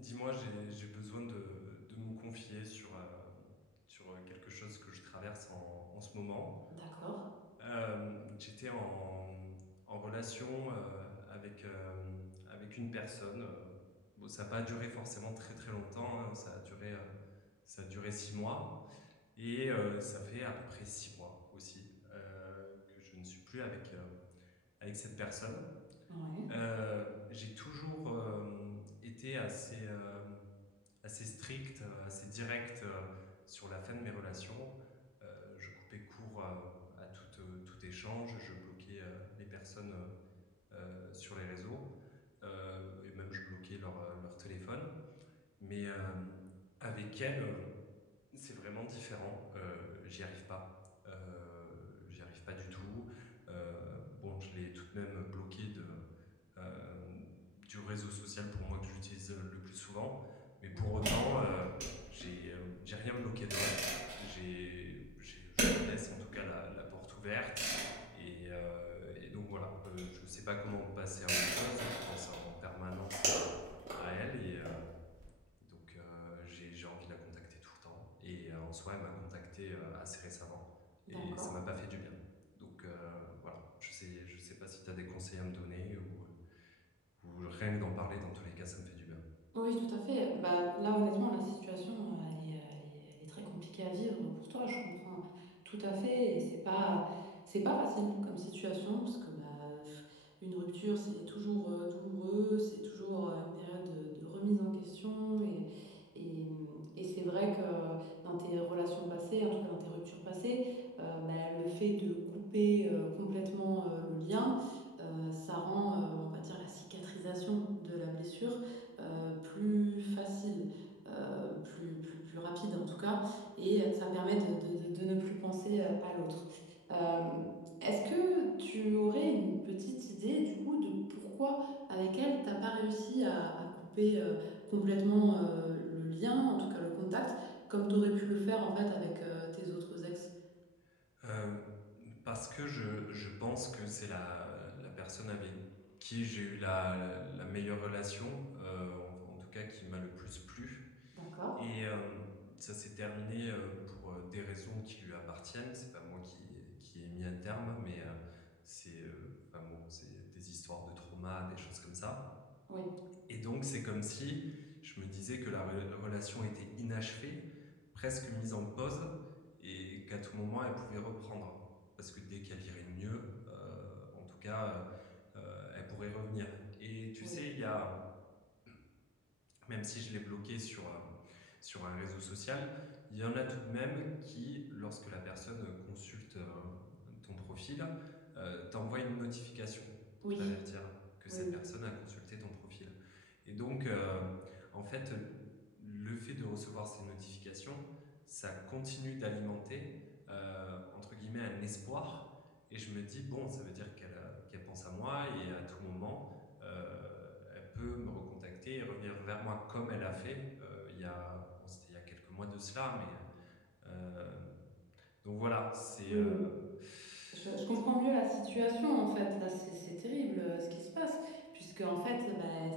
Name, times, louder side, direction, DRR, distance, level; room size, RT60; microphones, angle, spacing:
voice 1, 0.0-3.5 3.9-6.5 7.6-9.6 9.9-13.8 14.2-17.1 17.7-24.5 24.8-25.7 26.5-30.4 31.0-34.9 35.2-40.1 40.7-41.8 42.4-44.9 45.6-46.4 46.8-47.7 48.3-50.7 51.0-56.0 56.6-61.7 62.1-63.9 64.2-73.6 74.0-74.9 75.7-80.6 81.1-82.1 82.6-86.8 87.2-89.2 141.2-141.7 142.0-145.6 146.0-162.2 163.3-169.1 169.6-171.6 172.0-178.0 178.7-178.8 179.6-189.9 190.4-190.9 191.2-195.4 195.8-197.8 198.3-199.9 200.3-202.2 202.7-206.2 206.6-214.6 215.0-217.6, left 2 dB, 60° left, 3 dB, 0.5 m, -44 dB
voice 2, 6.8-7.2 26.1-26.5 60.7-61.1 81.1-81.5 89.5-126.6 126.9-127.4 127.8-133.7 133.9-140.3 151.1-151.6 162.7-162.9 177.2-177.4 190.2-190.5 191.3-191.5 216.1-216.4 217.3-222.7, right 1 dB, 50° right, -1 dB, 0.7 m, -37 dB
sound 1, 60.8-69.2 69.5-75.2, right 1 dB, 35° right, 1.0 m, -40 dB
4.4 x 3.3 x 2.5 m, 1.3 s
head